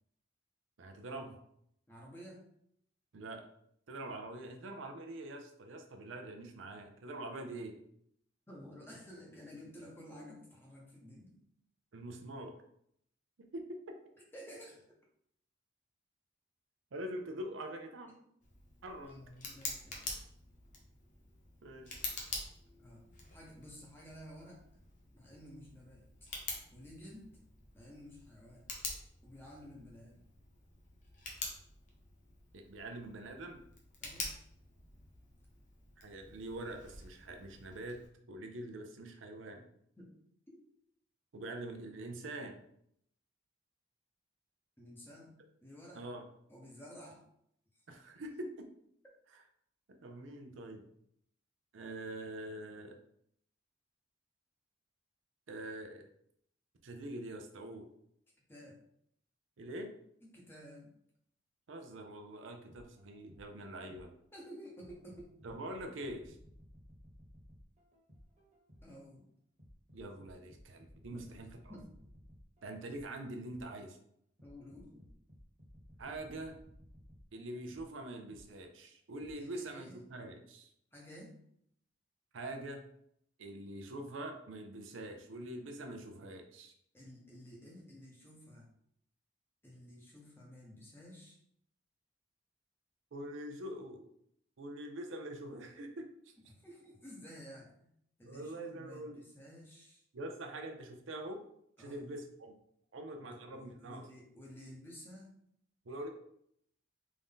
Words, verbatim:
هتضربها. العربية. لا، تضرب العربيه؟ تضرب العربيه دي يا اسطى، يا اسطى بالله ما تعملش معاك، تضرب العربيه دي ايه؟ انا جبت لك كل حاجة بتتحرك في الدنيا. المسمار. لازم تدق عشان يتحرك. ماشي. اه حاجة، بص، حاجة لها ورق مع انه مش نبات، وليه جلد مع انه مش حيوان، وبيعلم البني ادم. بيعلم البني ادم. حي- ليه ورق بس مش حي... مش نبات، وليه جلد بس مش حيوان، وبيعلم الانسان. الانسان ليه ورق، اه. هو بيزرع. طب مين طيب؟ آه... آه... مش هتيجي دي يا اسطى، قول. كتاب. ليه؟ الكتاب. هزر والله، اه كتاب صحيح يا ابن اللعيبه. طب بقول لك ايه، اه. يا ولاد الكلب دي مستحيل تعرفها. ده انت ليك عندي اللي انت عايزه. قولوا. حاجه اللي بيشوفها ما يلبسهاش، واللي يلبسها ما ايه؟ يشوفهاش. حاجة ايه؟ حاجه اللي يشوفها ما يلبسهاش، واللي يلبسها ما يشوفهاش. ال- اللي ال- اللي يشوفها، اللي يشوفها ما يلبسهاش. واللي يشوف واللي يلبسها ما يشوفهاش. ازاي يعني؟ اللي والله يشوفها زي ما ما قلت يلبسهاش. يا اسطى، حاجه انت شفتها اهو، مش اه. هتلبسها. عمرك ما و- هتقرب و- منها اصلا. واللي واللي يلبسها. ولو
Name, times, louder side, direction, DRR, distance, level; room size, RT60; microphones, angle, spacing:
voice 1, 0.8-1.4 3.1-3.4 3.9-7.8 11.9-12.5 13.5-13.8 16.9-18.1 18.8-19.2 21.6-22.0 32.5-33.6 36.0-38.0 38.3-39.6 41.3-42.5 45.9-46.2 47.9-48.7 49.3-49.4 50.0-50.9 51.7-53.0 55.5-56.0 56.8-57.9 59.6-59.9 61.7-64.1 65.4-66.4 69.9-71.8 72.6-74.0 76.0-76.6 77.3-80.7 82.3-82.8 83.4-86.7 93.1-94.0 94.6-96.3 98.2-99.2 100.1-101.4 101.8-102.5 102.9-104.0 105.9-106.1, right 1 dB, 90° right, 5 dB, 0.5 m, -44 dB
voice 2, 1.9-2.5 8.5-11.4 14.3-14.8 18.1-18.2 19.0-20.2 22.8-23.0 23.3-24.6 25.1-26.3 26.7-27.4 27.7-28.6 29.2-30.3 34.0-34.4 40.0-40.1 40.5-40.6 44.8-46.0 46.5-47.3 58.5-58.8 60.3-60.9 64.3-65.3 68.8-69.3 71.1-71.3 71.7-71.9 74.4-75.1 79.3-80.0 80.9-81.4 86.9-88.7 89.6-91.4 96.4-97.7 98.2-100.0 101.8-102.1 103.2-105.3, equal, 10° left, -2 dB, 0.9 m, -52 dB
Tick, 18.4-38.1, left 3 dB, 40° left, 0.8 m, -47 dB
sound 1, 62.7-64.3 64.8-69.1 69.6-73.9 74.4-78.7 79.2-79.3, equal, 40° right, 1.1 m, -59 dB
3.6 x 2.6 x 3.6 m, 0.70 s
head